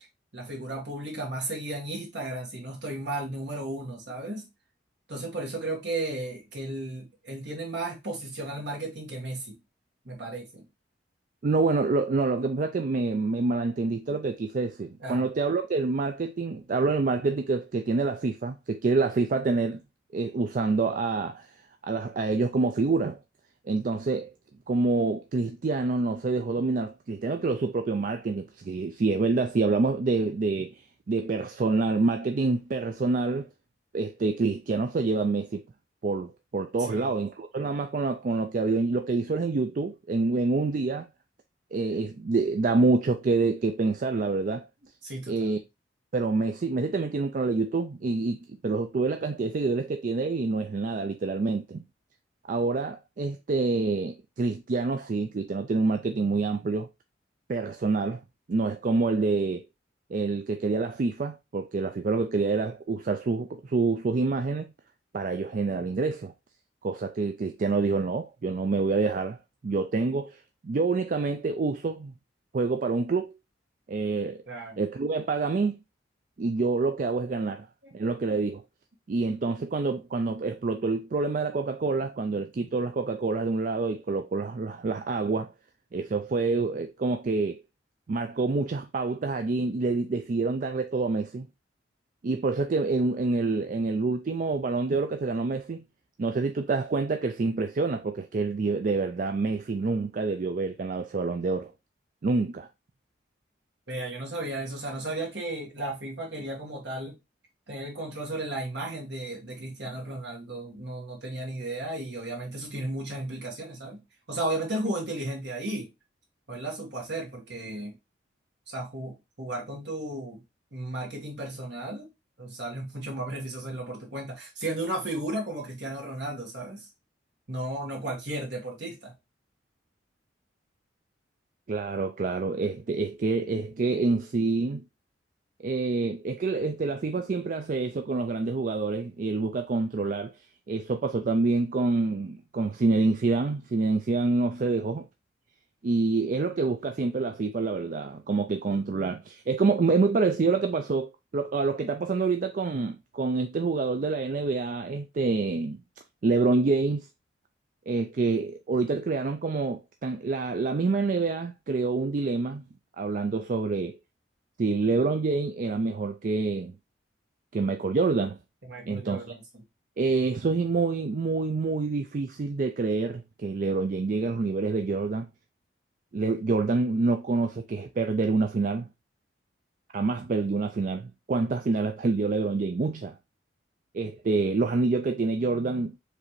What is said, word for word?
la figura pública más seguida en Instagram, si no estoy mal, número uno, ¿sabes? Entonces por eso creo que, que él, él tiene más exposición al marketing que Messi, me parece. No, bueno, lo, no, lo que pasa es que me, me malentendiste lo que quise decir. Ah. Cuando te hablo que el marketing, hablo del marketing que, que tiene la FIFA, que quiere la FIFA tener eh, usando a, a, la, a ellos como figura. Entonces, como Cristiano no se dejó dominar, Cristiano creó su propio marketing. Si, si es verdad, si hablamos de, de, de personal, marketing personal, este, Cristiano se lleva a Messi por, por todos sí. lados, incluso nada más con, la, con lo, que había, lo que hizo en YouTube en, en un día. Eh, de, da mucho que, que pensar, la verdad. Sí, eh, pero Messi, Messi también tiene un canal de YouTube, y, y, pero tú ves la cantidad de seguidores que tiene y no es nada, literalmente. Ahora, este, Cristiano sí, Cristiano tiene un marketing muy amplio, personal, no es como el de el que quería la FIFA, porque la FIFA lo que quería era usar su, su, sus imágenes para ellos generar ingresos, cosa que Cristiano dijo, no, yo no me voy a dejar, yo tengo... Yo únicamente uso, juego para un club, eh, claro. El club me paga a mí y yo lo que hago es ganar, es lo que le dijo. Y entonces cuando, cuando explotó el problema de la Coca-Cola, cuando él quitó las Coca-Colas de un lado y colocó las, las, las aguas, eso fue eh, como que marcó muchas pautas allí y le decidieron darle todo a Messi. Y por eso es que en, en, el, en el último Balón de Oro que se ganó Messi, no sé si tú te das cuenta que él se impresiona, porque es que él, de verdad Messi nunca debió haber ganado ese Balón de Oro. Nunca. Vea, yo no sabía eso, o sea, no sabía que la FIFA quería como tal tener el control sobre la imagen de, de Cristiano Ronaldo. No, no tenía ni idea, y obviamente eso tiene muchas implicaciones, ¿sabes? O sea, obviamente él jugó inteligente ahí, o él la supo hacer, porque, o sea, jugar con tu marketing personal sale mucho más beneficioso hacerlo por tu cuenta, siendo una figura como Cristiano Ronaldo, ¿sabes? No, no cualquier deportista. Claro, claro. Este, es que, es que en sí, eh, es que este, la FIFA siempre hace eso con los grandes jugadores y él busca controlar. Eso pasó también con, con Zinedine Zidane. Zinedine Zidane no se dejó. Y es lo que busca siempre la FIFA, la verdad, como que controlar. Es como, es muy parecido a lo que pasó, lo, a lo que está pasando ahorita con, con este jugador de la N B A, este LeBron James, eh, que ahorita crearon como, la, la misma N B A creó un dilema hablando sobre si LeBron James era mejor que, que Michael Jordan. Michael Entonces, Jordan. Eh, eso es muy, muy, muy difícil de creer que LeBron James llegue a los niveles de Jordan. Le, Jordan no conoce qué es perder una final. Jamás perdió una final. ¿Cuántas finales perdió LeBron James? Muchas. Este, los anillos que tiene Jordan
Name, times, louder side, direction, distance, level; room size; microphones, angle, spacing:
voice 1, 0.3-4.5 5.1-9.6 10.1-10.7 15.0-15.3 36.8-37.1 45.0-45.5 74.5-74.8 103.9-107.2 107.7-114.0 114.3-115.9 116.5-117.9 118.7-120.4 120.7-122.1 122.4-126.9 127.5-129.1 168.7-169.4, right 1 dB, 70° right, 2.0 m, -34 dB
voice 2, 11.4-19.8 20.1-21.5 21.8-23.2 23.7-24.3 24.7-30.8 31.1-33.5 33.9-35.6 36.0-41.1 41.7-44.7 45.3-45.6 46.1-48.4 48.6-51.8 52.5-56.9 57.5-58.2 58.5-59.6 60.1-64.7 65.1-66.3 66.8-69.4 69.6-72.1 72.5-73.3 73.9-74.4 74.8-75.8 76.4-77.7 77.9-78.6 79.1-85.5 85.9-87.6 88.1-91.5 92.2-95.8 96.2-101.7 102.2-102.7 109.9-110.0 131.7-134.8 135.6-140.3 140.7-145.1 145.8-155.8 156.2-157.1 157.9-162.6 163.0-164.0 164.6-166.7 167.5-168.4 168.9-169.2 170.0-175.3 176.1-178.9 179.9-183.2 183.9-186.0, right 3 dB, 45° right, 0.4 m, -27 dB
4.8 x 3.3 x 3.1 m
head